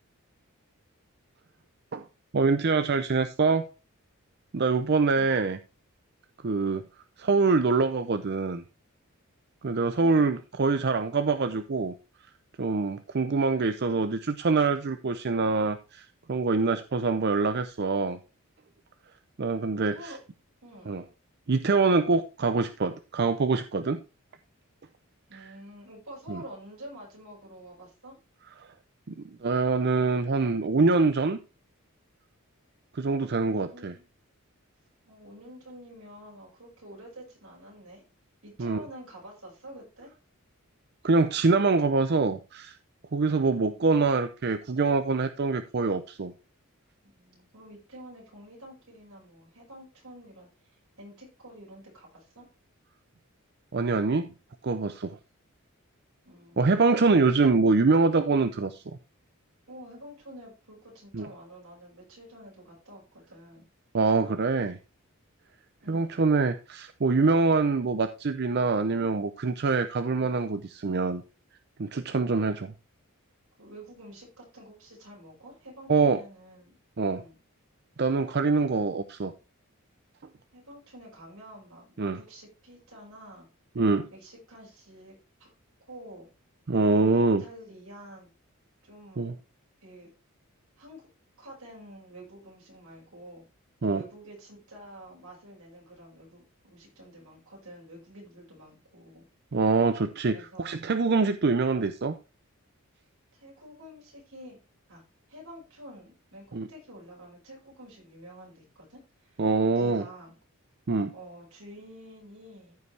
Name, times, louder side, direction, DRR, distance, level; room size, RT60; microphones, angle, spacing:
voice 1, 2.3-3.7 4.5-5.6 6.4-6.8 7.2-8.6 9.6-11.9 12.6-18.2 19.4-20.1 20.9-21.0 21.5-24.0 25.3-25.4 26.3-26.4 29.1-29.2 29.4-31.4 32.9-33.9 38.6-38.8 41.0-42.8 43.1-46.3 53.7-54.3 54.6-55.2 56.6-58.8 61.1-61.3 63.9-64.8 65.9-71.2 71.8-72.7 75.9-76.2 77.0-77.2 78.0-79.3 82.0-82.2 83.8-84.1 86.7-87.4 89.2-89.3 93.8-94.0 99.5-102.2 106.5-106.7 109.4-110.0 110.9-111.1, right 4 dB, 50° right, 10 dB, 0.5 m, -25 dB
voice 2, 5.0-5.4 10.0-10.4 19.9-20.2 20.6-21.0 25.3-28.2 33.5-34.0 35.0-38.0 38.4-40.1 47.0-52.5 56.2-57.0 59.7-63.6 65.8-66.2 73.6-76.8 77.1-77.4 80.5-83.5 84.1-85.5 85.9-86.3 86.9-88.3 88.8-89.3 89.8-90.1 90.8-91.0 91.4-93.4 93.8-99.2 100.3-100.7 103.3-104.6 104.9-105.0 105.3-110.3 111.1-112.8, equal, 80° right, -2 dB, 5.6 m, -48 dB
14.0 x 5.4 x 3.3 m, 0.31 s
head